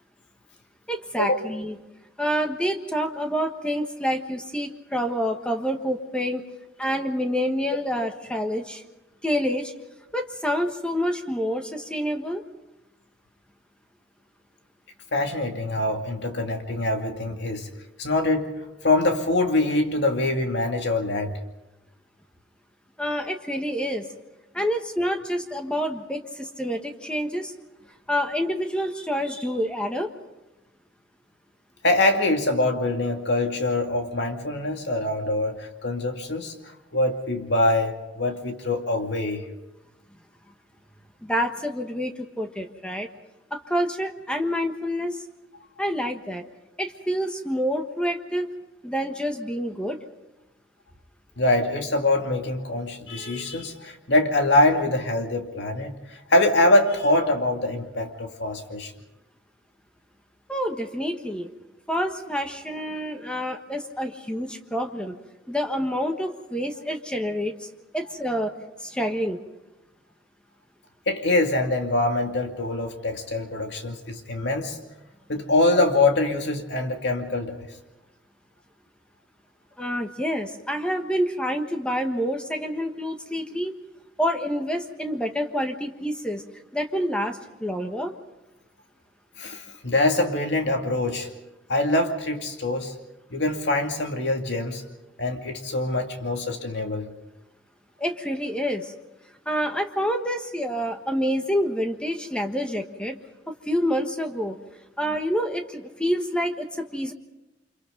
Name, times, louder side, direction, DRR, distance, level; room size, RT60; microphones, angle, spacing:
voice 1, 0.9-1.8 2.2-6.4 6.8-8.8 9.2-9.7 10.1-12.4 23.0-24.1 24.5-27.5 28.1-30.1 41.2-43.1 43.5-45.2 45.8-46.4 46.8-48.5 48.8-50.0 60.5-61.5 61.9-65.2 65.5-67.7 67.9-68.5 68.8-69.4 79.8-83.7 84.2-86.4 86.7-88.1 98.0-98.9 99.4-103.2 103.5-104.6 105.0-107.1, equal, 5° left, 5 dB, 1.4 m, -27 dB
voice 2, 15.1-17.7 18.0-18.5 18.8-21.4 31.8-36.5 36.9-39.4 51.4-58.9 71.1-74.8 75.3-77.6 89.4-91.3 91.7-92.9 93.3-94.8 95.2-97.1, left 2 dB, 65° left, 3 dB, 2.5 m, -24 dB
29.5 x 26.0 x 4.0 m, 1.0 s
head